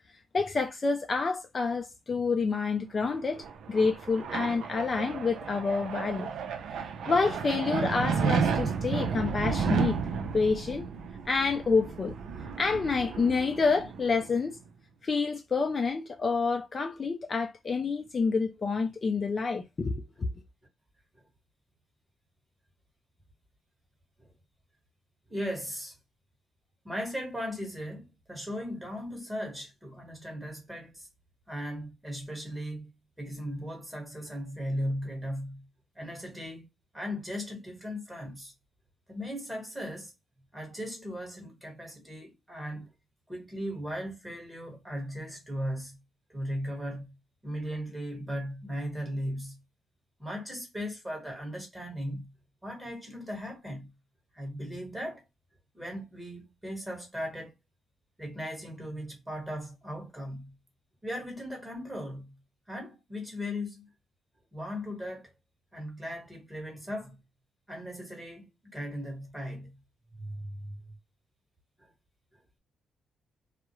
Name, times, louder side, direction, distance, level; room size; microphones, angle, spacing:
voice 1, 0.3-6.3 7.1-10.0 10.3-10.9 11.3-12.1 12.6-14.6 15.0-20.3, left 4 dB, 35° left, 0.4 m, -28 dB
sound 1, 3.1-14.4, right 6 dB, 75° right, 0.4 m, -32 dB
voice 2, 25.3-25.9 26.8-31.1 31.5-32.9 33.2-35.6 35.9-36.7 36.9-38.5 39.1-40.1 40.5-42.9 43.3-46.0 46.3-47.1 47.4-49.6 50.2-52.2 52.6-53.9 54.3-55.2 55.7-57.5 58.2-60.5 61.0-62.3 62.7-63.9 64.5-65.3 65.7-67.2 67.7-69.7 70.1-70.9 71.8-71.9, equal, 10° right, 1.2 m, -37 dB
2.3 x 2.0 x 2.9 m
cardioid pair, 105°, 0 cm